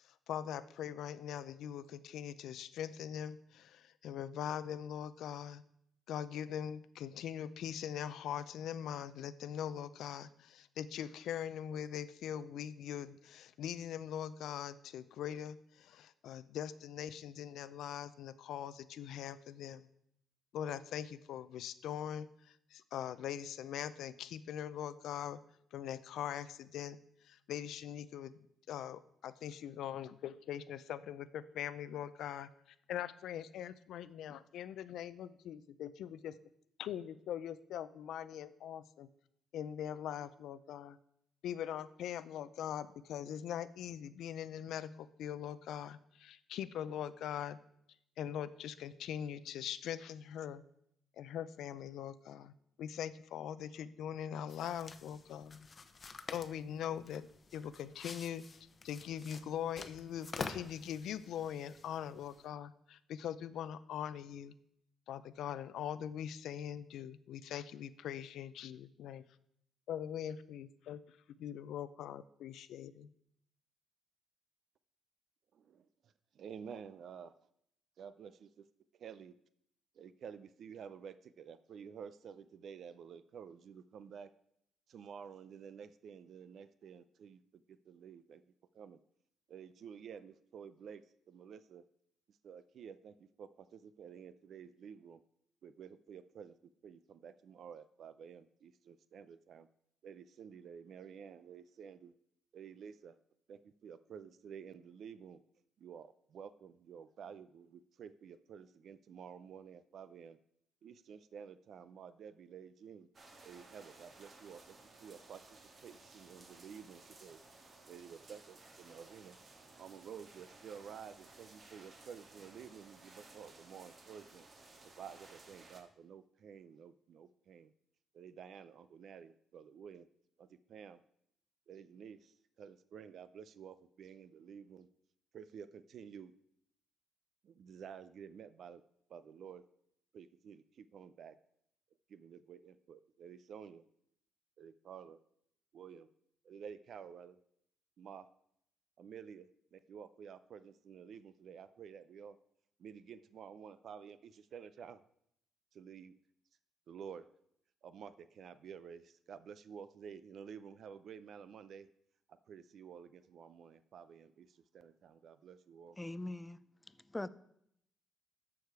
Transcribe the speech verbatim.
Father, I pray right now that you will continue to strengthen them and revive them, Lord God. God, give them continual peace in their hearts and their minds. Let them know, Lord God, that you're carrying them where they feel weak. You're leading them, Lord God, to greater uh, destinations in their lives and the cause that you have for them. Lord, I thank you for restoring uh, Lady Samantha and keeping her, Lord God, from that car accident. Lady Shanika, uh, I think she was on vacation or something with her family, Lord God. And I pray and ask right now, in the name of Jesus, that you would just continue to show yourself mighty and awesome in their lives, Lord God. Be with Aunt Pam, Lord God, because it's not easy being in the medical field, Lord God. Keep her, Lord God. And Lord, just continue to strengthen her and her family, Lord God. We thank you for all that you're doing in our lives, Lord God. Lord, we know that it will continue to give you glory. We will continue to give you glory and honor, Lord God, because we want to honor you, Father God, in all that we say and do. We thank you. We praise you in Jesus' name. Brother Williams, please, thank you for do the roll call. Appreciate it. Amen. Uh, God bless you, Sister Kelly. Lady Kelly, we see you have a red ticket. I pray you heard something today that will encourage you to come back tomorrow and then the next day and then the next day until you forget to leave. Thank you for coming. Lady Juliet, Miss Chloe Blake, Sister Melissa, Sister Akia, thank you for participating in today's lead room. We're grateful for your presence. We pray you come back tomorrow at five a.m. Eastern Standard Time. Lady Cindy, Lady Marianne, Lady Sandy, Lady Lisa, thank you for your presence today in the lead room. You are welcome. You're valuable. We pray for your presence again tomorrow morning at five a.m. Eastern Standard Time. Ma Debbie, Lady Jean, Lady Heather, God bless you all. Thank you for your participation in the evening today. Lady Rebecca, Sister Malvina, Mama Rose, you're still rising. Thank you for your presence in the evening. You give us all the more encouragement. Provide us, I thank God, for no pain, no no pain. Lady Diana, Uncle Natty, Brother William, Auntie Pam, Lady Denise, Cousin Spring, God bless you all for being in the lead room. Pray for your continued desires getting met by the, by the Lord. Pray you continue to keep coming back and giving your great input. Lady Sonia, Lady Carla, William, Lady, Lady Carol, rather, Ma, Amelia, thank you all for your presence in the living room today. I pray that we all meet again tomorrow morning at five a.m. Eastern Standard Time to leave the Lord a mark that cannot be erased. God bless you all today in the living room. Have a great man on Monday. I pray to see you all again tomorrow morning at five a.m. Eastern Standard Time. God bless you all. Amen. Brother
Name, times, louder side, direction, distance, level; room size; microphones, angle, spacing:
voice 1, 0.0-5.6 6.1-19.9 20.5-25.4 25.7-27.0 27.2-32.5 32.9-36.3 36.8-39.1 39.5-41.0 41.4-47.6 48.2-50.6 51.2-52.5 52.8-55.7 56.3-64.5 65.1-69.2 69.9-71.0 71.4-73.1, left 9 dB, 80° left, 0.5 m, -42 dB
sound 1, 54.5-62.4, left 4 dB, 35° left, 0.8 m, -49 dB
voice 2, 75.5-77.3 78.0-78.7 78.9-79.3 79.9-84.3 84.9-88.4 88.7-89.0 89.5-91.8 92.3-95.2 95.6-96.6 96.8-99.7 100.0-102.1 102.5-103.2 103.5-105.4 105.8-110.4 110.8-113.1 113.4-117.4 117.9-119.4 119.8-124.5 124.8-127.7 128.1-130.1 130.4-131.0 131.7-134.9 135.3-136.3 137.4-138.8 139.1-139.6 140.1-141.4 142.1-143.8 144.6-145.2 145.7-146.1 146.4-147.4 148.0-148.3 149.0-152.4 152.8-155.0 155.7-156.1 156.9-157.3 157.8-161.9 162.3-166.0, right 7 dB, 65° right, 0.4 m, -51 dB
sound 2, 113.1-125.8, right 3 dB, 45° right, 1.6 m, -58 dB
voice 3, 166.0-166.6 167.1-167.3, left 2 dB, 10° left, 0.4 m, -41 dB
13.0 x 4.8 x 4.7 m
cardioid pair, 90°, 0 cm